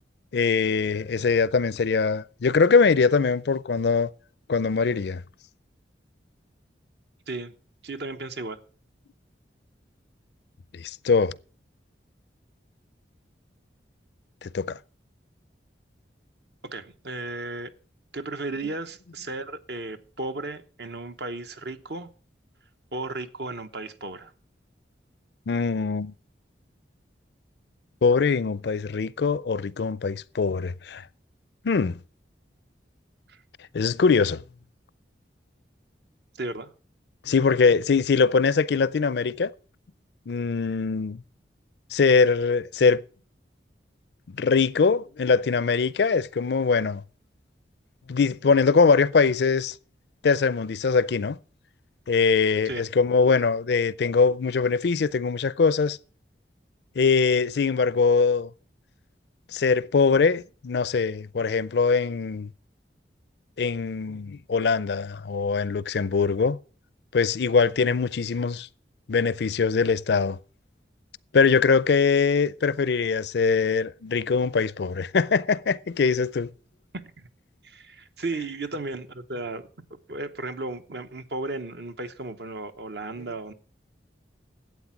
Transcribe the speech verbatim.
Eh, ese día también sería, yo creo que me iría también por cuando, cuando moriría. Sí, sí, yo también pienso igual. Listo, te toca. Ok. eh, ¿qué preferirías ser eh, pobre en un país rico o rico en un país pobre? Mm, ¿pobre en un país rico o rico en un país pobre? Hmm, eso es curioso. Sí, ¿verdad? Sí, porque si, si lo pones aquí en Latinoamérica, mm, ser, ser rico en Latinoamérica es como, bueno, dis- poniendo como varios países tercermundistas aquí, ¿no? Eh, es Sí, como, bueno, de- tengo muchos beneficios, tengo muchas cosas. Eh, sin embargo, ser pobre, no sé, por ejemplo, en, en Holanda o en Luxemburgo, pues igual tienen muchísimos beneficios del Estado. Pero yo creo que preferiría ser rico en un país pobre. ¿Qué dices tú? sí, yo también. O sea, eh, por ejemplo, un, un pobre en, en un país como bueno, Holanda o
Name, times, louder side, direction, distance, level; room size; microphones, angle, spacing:
voice 1, 0.3-4.1 4.5-5.2 10.7-11.3 14.4-14.8 25.5-26.1 28.0-31.0 31.6-32.0 33.7-34.4 37.3-39.5 40.3-41.2 41.9-43.0 44.4-47.0 48.1-49.7 50.2-51.4 52.1-56.0 57.0-58.5 59.5-62.5 63.6-66.6 67.1-68.7 69.1-70.4 71.3-76.5, left 5 dB, 65° left, 0.4 m, -22 dB
voice 2, 7.8-8.6 16.6-17.7 18.1-22.1 22.9-24.3 33.3-33.4 36.4-36.7 52.6-52.9 76.9-77.3 77.6-83.5, right 2 dB, 65° right, 1.0 m, -35 dB
12.0 x 8.4 x 6.0 m
head